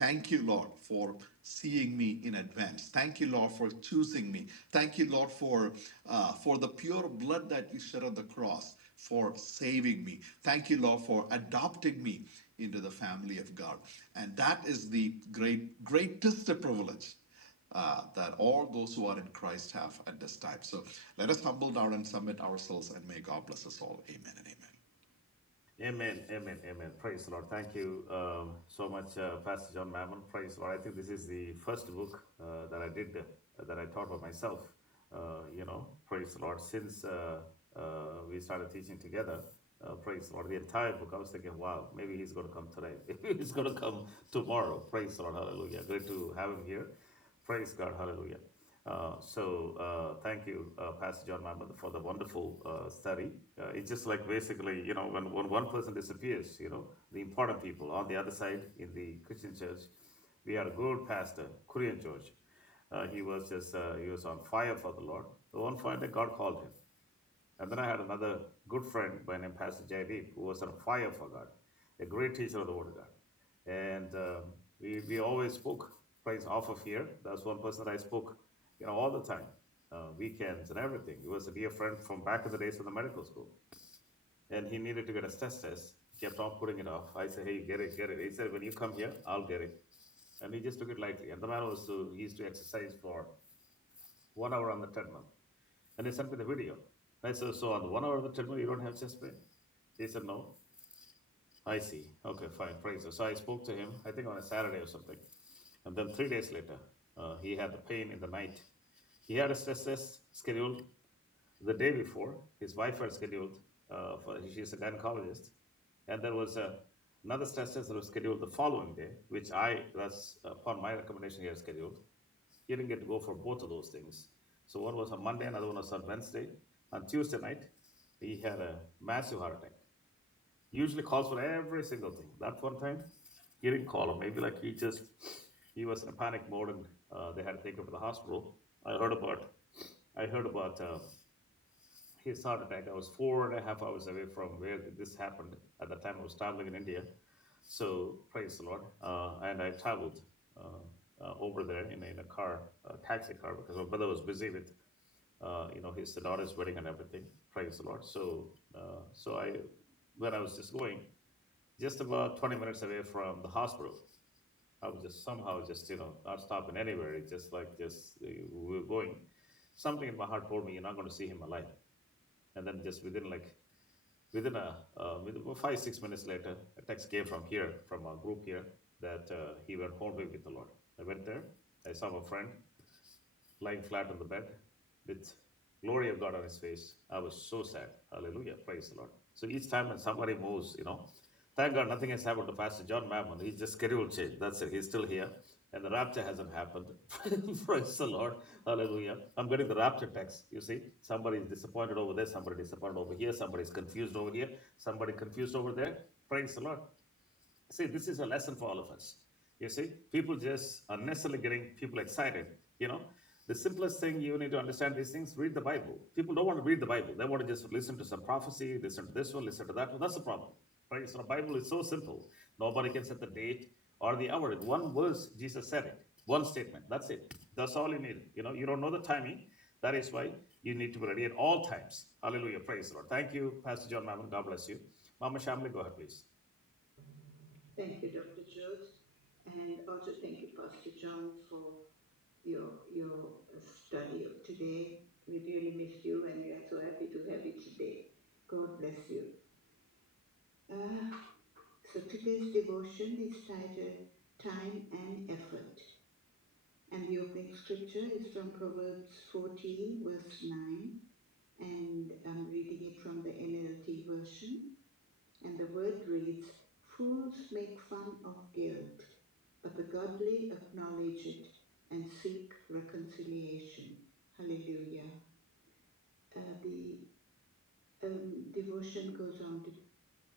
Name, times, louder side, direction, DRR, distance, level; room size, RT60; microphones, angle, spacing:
voice 1, 0.0-8.7 9.0-24.5, right 3 dB, 80° right, 9 dB, 1.5 m, -34 dB
voice 2, 25.8-33.3 33.6-34.6 35.1-37.4 37.7-39.4 39.8-46.9 47.5-48.4 48.9-56.8 57.1-59.8 60.4-62.2 62.9-65.3 65.5-66.7 67.6-68.4 68.7-71.5 72.0-73.1 73.7-74.5 74.8-75.9 76.3-78.2 78.8-79.4 79.9-83.5 84.5-85.9 86.2-89.7 90.4-93.2 94.4-95.2 96.0-96.8 97.2-99.4 100.0-100.5 101.7-105.0 105.8-106.8 107.2-108.5 109.3-110.2 110.4-110.8 111.6-112.4 112.6-113.5 113.9-115.4 116.1-116.7 117.2-121.9 122.7-124.2 124.7-126.5 126.9-127.6 128.2-129.7 130.7-133.0 133.6-135.4 135.8-136.8 137.1-138.4 138.8-139.4 139.8-141.0 142.3-145.5 145.8-147.0 147.7-150.1 150.6-150.9 151.2-152.6 152.8-154.6 155.4-157.3 157.6-158.5 158.7-159.7 160.2-161.0 161.8-164.0 164.8-169.2 169.8-171.7 172.6-173.4 174.3-176.6 176.9-178.6 179.0-180.7 181.0-181.4 181.8-182.5 183.6-184.4 185.1-185.3 185.8-189.1 189.4-191.0 191.6-195.3 195.7-204.5 204.9-205.9 206.3-206.8 207.7-209.1 209.6-212.5 212.8-213.0 213.5-220.4 220.9-222.2 222.6-223.6 224.0-225.9 226.3-227.2 227.6-229.4 229.8-230.3 230.6-234.8 235.2-236.2, left 1 dB, 5° right, 1 dB, 3.8 m, -39 dB
voice 3, 237.0-238.9 239.4-241.8 242.4-245.0 245.3-248.0 248.5-249.3 250.7-251.3 251.6-254.0 254.4-255.9 256.9-261.0 261.6-264.6 265.4-266.6 266.8-269.1 269.6-271.5 271.9-274.0 274.3-275.2 276.3-277.0 278.0-279.7, equal, 50° right, 2 dB, 4.5 m, -41 dB
21.5 x 18.0 x 2.9 m, 0.37 s
head